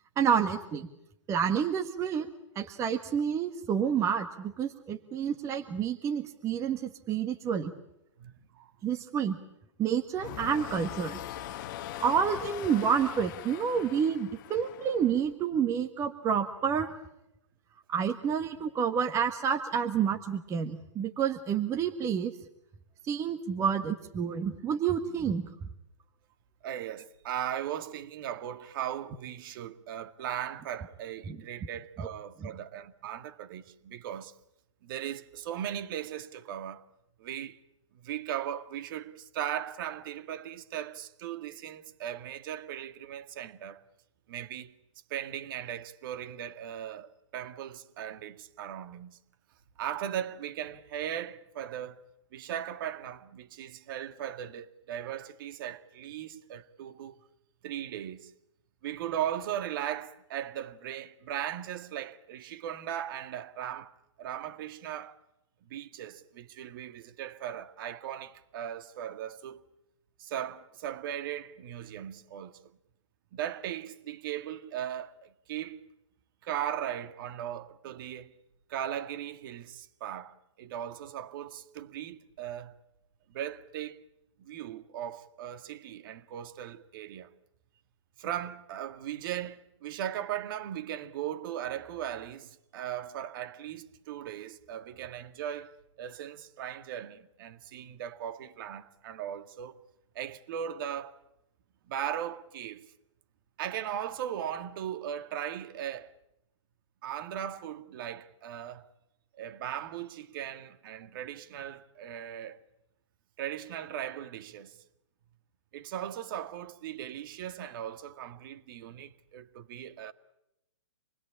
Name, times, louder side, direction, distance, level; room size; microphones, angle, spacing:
voice 1, 0.1-0.9 1.3-2.3 2.5-7.7 8.8-9.4 9.8-11.2 12.0-16.9 17.9-22.3 23.0-25.5 31.3-31.4 32.4-32.5, right 7 dB, 20° right, 1.5 m, -29 dB
voice 2, 8.2-8.7 26.6-34.3 34.8-36.9 37.2-37.6 37.9-43.8 44.3-44.7 45.1-49.2 49.8-52.0 52.3-57.2 57.6-58.3 58.8-63.9 64.2-65.2 65.7-69.6 70.2-72.6 73.3-75.9 76.4-78.3 78.7-82.8 83.3-84.0 84.4-87.3 88.2-99.8 100.2-101.2 101.9-102.9 103.6-106.1 107.0-108.9 109.4-112.6 113.4-114.8 115.7-120.1, right 10 dB, 45° right, 2.0 m, -38 dB
sound 1, 10.2-15.3, left 12 dB, 40° left, 1.4 m, -41 dB
27.5 x 20.5 x 8.7 m
hypercardioid pair, 140°, 16 cm